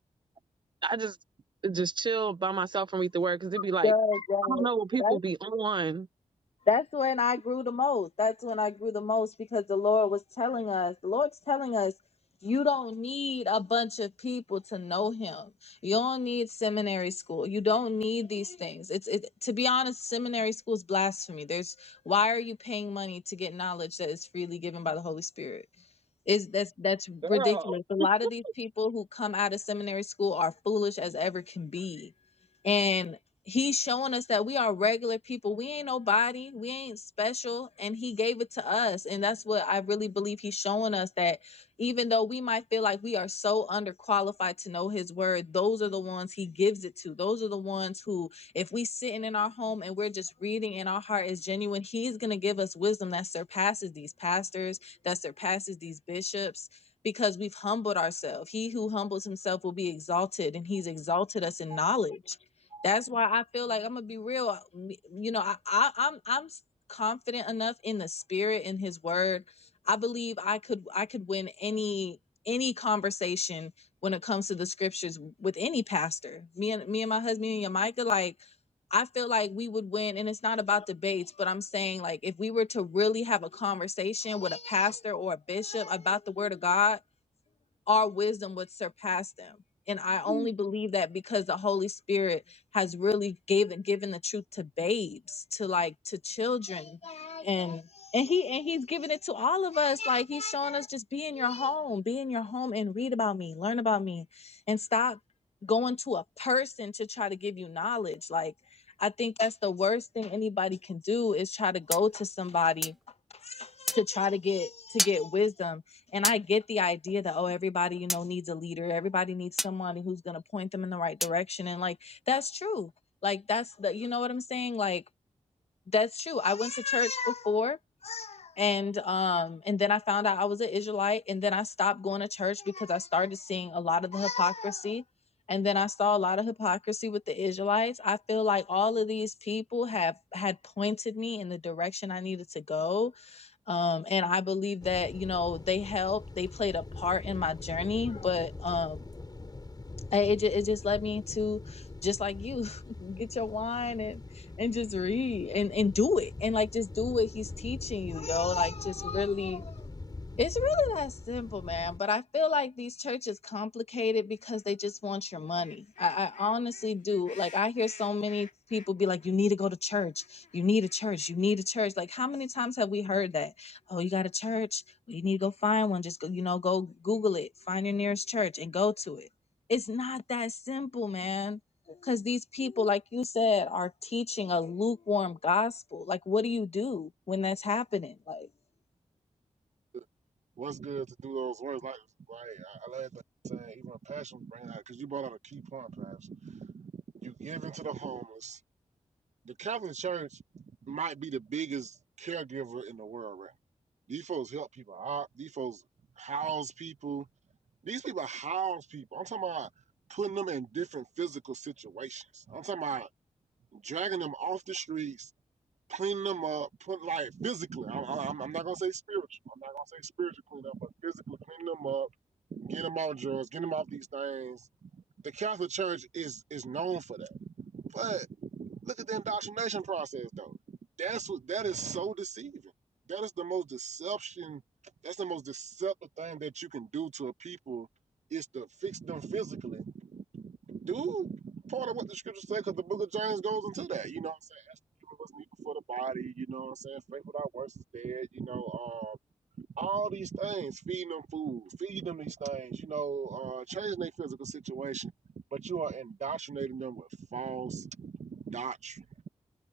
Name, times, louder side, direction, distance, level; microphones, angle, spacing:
voice 1, 0.8-1.2 1.6-3.9 4.5-6.1 27.2-27.7 62.7-62.9 90.3-90.5, right 4 dB, 40° right, 0.4 m, -30 dB
voice 2, 3.8-4.7 5.0-5.2 6.7-11.9 12.4-25.6 26.3-32.1 32.6-33.2 33.5-56.7 57.0-62.4 62.8-66.6 66.9-69.4 69.9-72.2 72.5-73.7 74.0-78.3 78.9-87.0 87.9-89.6 89.9-105.2 105.6-108.5 109.0-112.9 113.4-115.8 116.1-122.9 123.2-125.0 125.9-135.0 135.5-149.1 150.1-159.7 160.4-174.8 175.1-179.3 179.7-181.6 181.9-188.5, left 5 dB, 55° left, 1.2 m, -30 dB
sound 1, 111.9-113.0 113.9-114.0 115.0-115.2 116.2-116.4 118.1-118.2 119.6-119.7 121.2-121.4, equal, ahead, 1.1 m, -31 dB
sound 2, 144.8-162.0, left 2 dB, 30° left, 3.4 m, -43 dB
sound 3, 164.4-164.6 165.1-169.3 169.6-169.7 169.9-172.7, left 7 dB, 90° left, 1.7 m, -53 dB
voice 3, 190.6-198.6 199.4-203.5 204.1-205.8 206.2-207.3 207.8-209.7 210.1-213.1 213.7-215.3 215.9-222.1 222.5-232.7 233.1-234.6 235.0-237.9 238.3-249.2 249.6-255.1 255.5-259.3, right 6 dB, 65° right, 0.9 m, -36 dB
cardioid pair, 65°, 13 cm